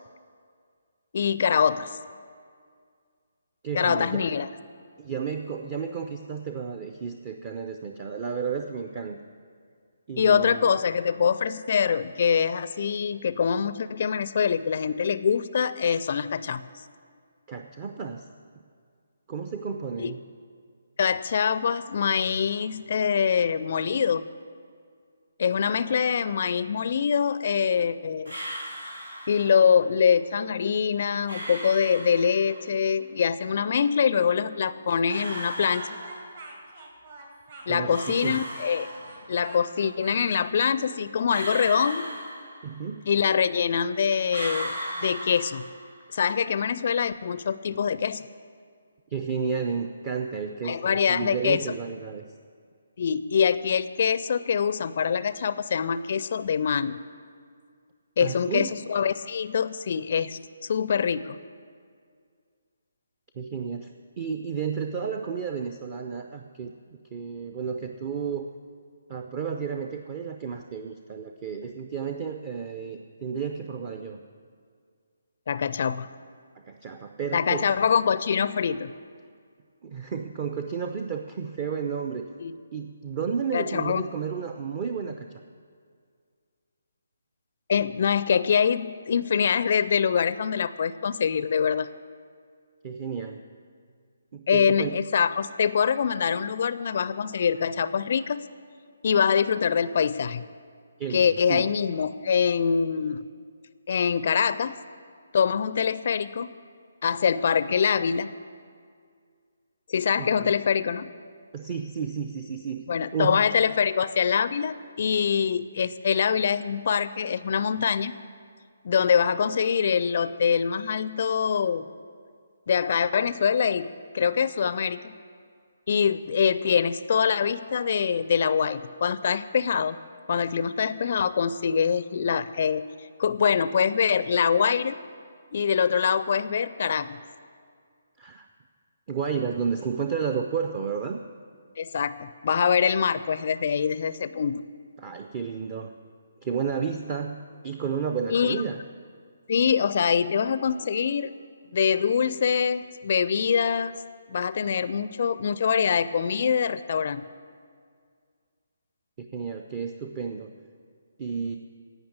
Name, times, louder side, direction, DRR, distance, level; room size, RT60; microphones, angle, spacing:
voice 1, 1.1-1.9 3.7-4.5 10.2-16.6 20.0-20.1 21.0-24.3 25.4-28.3 29.3-35.9 37.7-38.9 39.3-42.1 43.1-44.7 45.0-45.6 46.1-48.3 50.6-51.6 53.0-57.0 58.2-61.4 75.5-76.1 77.3-78.9 82.4-82.6 83.5-84.0 87.7-91.9 94.5-98.5 99.0-100.4 101.1-103.2 103.9-104.8 105.3-106.5 107.0-108.3 109.9-111.1 112.9-118.1 118.8-121.9 122.7-123.9 124.1-125.2 125.9-130.0 130.3-132.9 133.2-135.0 135.5-137.2 141.8-144.6 148.3-148.6 149.5-151.3 151.7-153.9 154.3-157.3, left 7 dB, 45° left, 15 dB, 0.4 m, -24 dB
voice 2, 3.6-4.3 5.0-9.2 10.1-10.8 17.5-18.3 19.3-20.2 37.7-38.4 42.6-43.1 49.1-52.2 58.2-58.8 63.3-63.9 64.2-68.5 69.1-74.2 76.5-77.7 79.8-82.3 82.7-85.4 92.8-93.5 94.3-95.0 101.0-101.7 110.2-110.5 111.5-112.9 113.1-113.4 138.2-138.5 139.1-141.2 145.0-145.9 146.4-147.4 147.6-148.8 159.2-160.5 161.2-161.6, right 6 dB, 30° right, 6 dB, 0.6 m, -32 dB
sound 1, 28.3-29.7 31.3-32.8 35.1-36.6 37.9-39.5 41.3-43.0 44.3-46.1, equal, 80° right, 2.4 m, -37 dB
Speech, 35.3-40.5, right 2 dB, 50° right, 2.3 m, -46 dB
17.0 x 5.8 x 9.4 m, 2.1 s
figure-of-eight pair, 140°, 0 cm